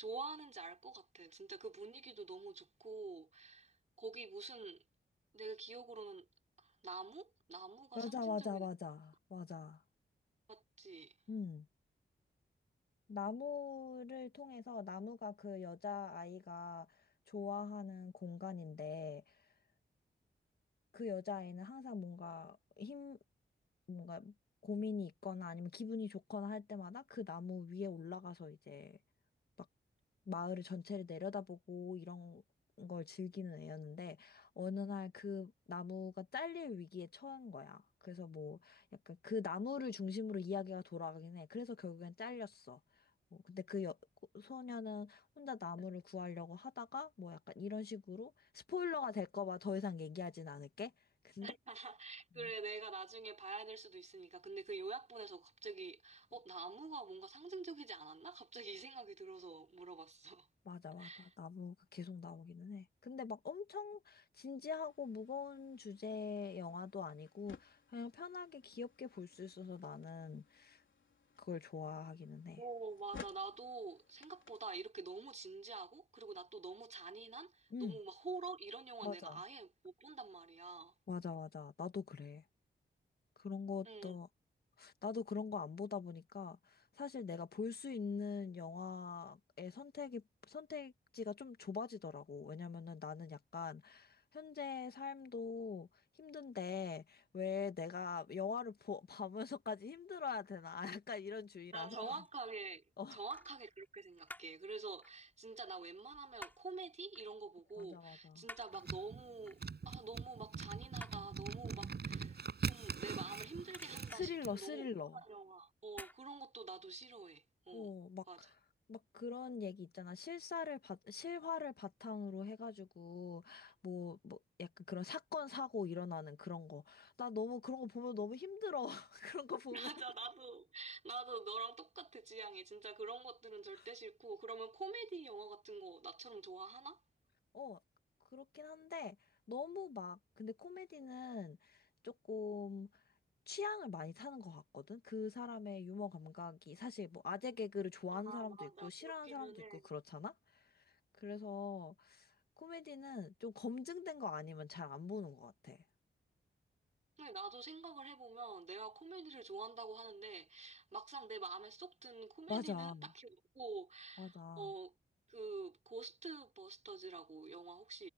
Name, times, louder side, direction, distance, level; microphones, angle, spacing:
voice 1, 0.0-4.8 5.3-6.3 6.6-8.7 10.5-11.2 51.4-60.5 61.0-61.3 72.6-80.9 83.8-84.1 101.7-102.8 103.1-109.6 109.9-114.9 115.2-117.9 118.3-118.5 129.7-137.0 148.1-149.8 157.2-164.9 165.3-168.1, right 3 dB, 35° right, 5.5 m, -48 dB
voice 2, 7.9-9.8 11.3-11.7 13.1-19.4 20.9-23.2 23.9-24.3 24.6-29.0 29.6-29.7 30.3-32.4 32.8-43.0 43.3-44.0 44.3-50.9 51.2-51.6 52.4-52.5 60.6-70.8 71.4-72.6 77.7-78.0 79.0-79.4 81.1-82.4 83.4-84.3 84.8-95.9 96.1-102.2 103.0-103.2 107.8-108.4 114.1-115.2 117.7-118.5 118.9-129.9 133.7-133.9 137.5-137.8 138.3-139.2 139.5-143.0 143.5-150.8 151.2-155.8 162.5-163.1 164.2-164.7, left 5 dB, 55° left, 1.5 m, -44 dB
Tom Punch sounds, 64.8-74.9, left 6 dB, 75° left, 4.0 m, -60 dB
sound 1, 101.9-102.4 103.3-104.6 104.9-106.8 107.2-107.3 107.7-113.3 113.6-115.3 115.9-116.2 116.6-116.7, left 1 dB, 10° left, 3.5 m, -55 dB
sound 2, 108.8-114.5, right 5 dB, 60° right, 6.7 m, -43 dB
wide cardioid pair, 135°, 20 cm